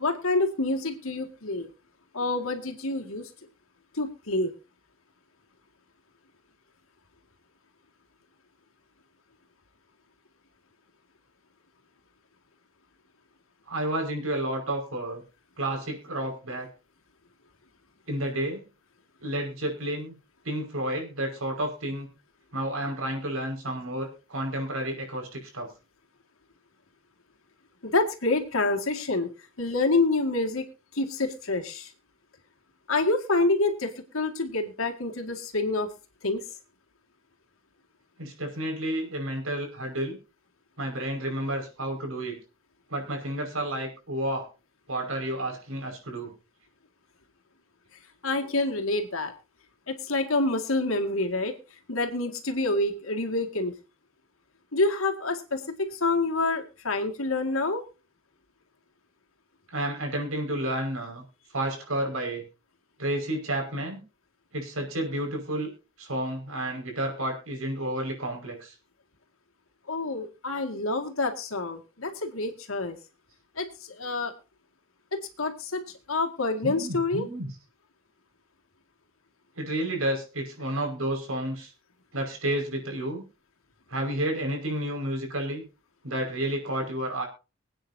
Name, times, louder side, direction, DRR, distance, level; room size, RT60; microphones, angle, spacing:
voice 1, 0.0-1.7 2.1-3.3 3.9-4.5 27.8-29.3 29.6-30.7 30.9-31.9 32.9-35.9 36.2-36.4 48.2-49.3 49.9-51.5 51.9-53.7 54.7-57.8 69.9-73.0 73.6-74.3 75.1-75.8 76.1-77.3, left 2 dB, 80° left, 4 dB, 2.1 m, -27 dB
voice 2, 13.7-15.2 15.6-16.7 18.1-18.6 19.2-20.1 20.4-22.1 22.5-25.7 38.2-40.2 40.8-42.4 42.9-44.5 44.9-46.3 59.7-61.2 61.5-62.4 63.0-64.0 64.5-65.7 66.0-68.8 76.6-77.5 79.6-81.7 82.1-83.2 83.9-85.6 86.0-87.3, right 1 dB, 90° right, 2 dB, 5.4 m, -31 dB
24.0 x 9.1 x 2.7 m, 0.30 s
head